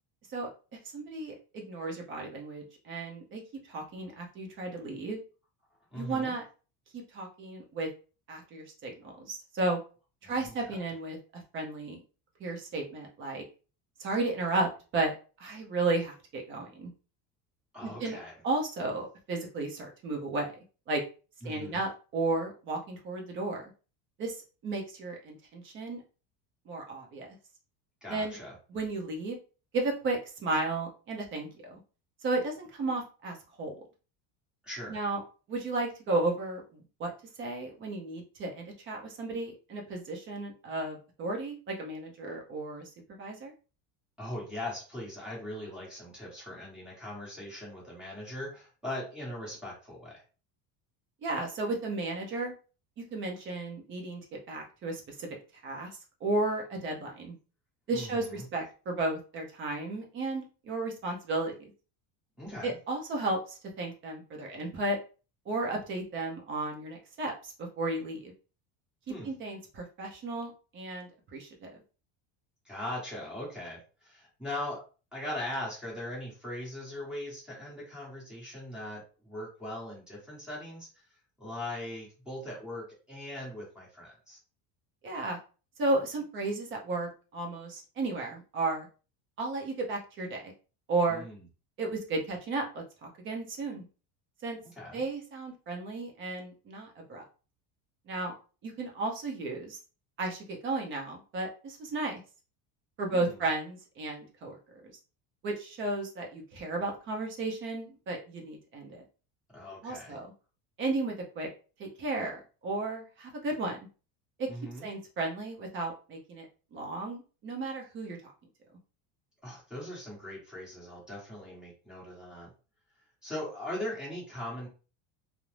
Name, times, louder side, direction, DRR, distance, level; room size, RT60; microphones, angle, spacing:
voice 1, 0.9-3.4 3.7-5.2 5.9-6.4 6.9-7.9 8.3-9.8 10.2-11.2 11.5-12.0 12.4-13.5 14.0-14.7 14.9-15.1 15.4-16.9 18.0-18.2 18.4-20.5 20.9-21.0 21.4-23.6 24.2-26.0 26.7-27.3 28.1-28.4 28.7-29.4 29.7-31.8 32.2-33.7 34.9-35.2 35.5-37.1 37.4-42.8 43.2-43.5 51.2-52.5 53.1-55.3 55.6-55.9 56.2-57.3 57.9-61.6 62.6-65.0 65.5-68.3 69.1-71.6 85.0-85.4 85.8-88.9 89.4-90.4 90.9-91.2 91.8-93.8 94.4-94.6 94.9-97.2 98.1-98.3 98.6-99.8 100.2-102.2 103.0-104.6 105.4-109.0 109.8-110.3 110.8-111.5 111.8-113.8 114.4-114.5 114.8-116.4 116.7-118.2, right 2 dB, 30° right, 1 dB, 0.4 m, -34 dB
voice 2, 5.9-6.3 10.2-10.8 17.7-18.3 21.4-21.8 28.0-28.5 34.6-35.0 44.2-50.2 57.9-58.4 62.4-62.8 69.1-69.3 72.6-74.8 75.1-80.9 81.4-84.4 91.1-91.4 94.8-95.0 103.1-103.5 109.5-110.2 114.5-114.9 119.4-122.5 123.2-124.7, left 1 dB, ahead, -6 dB, 0.9 m, -40 dB
2.4 x 2.0 x 3.0 m, 0.35 s
cardioid pair, 160°, 46 cm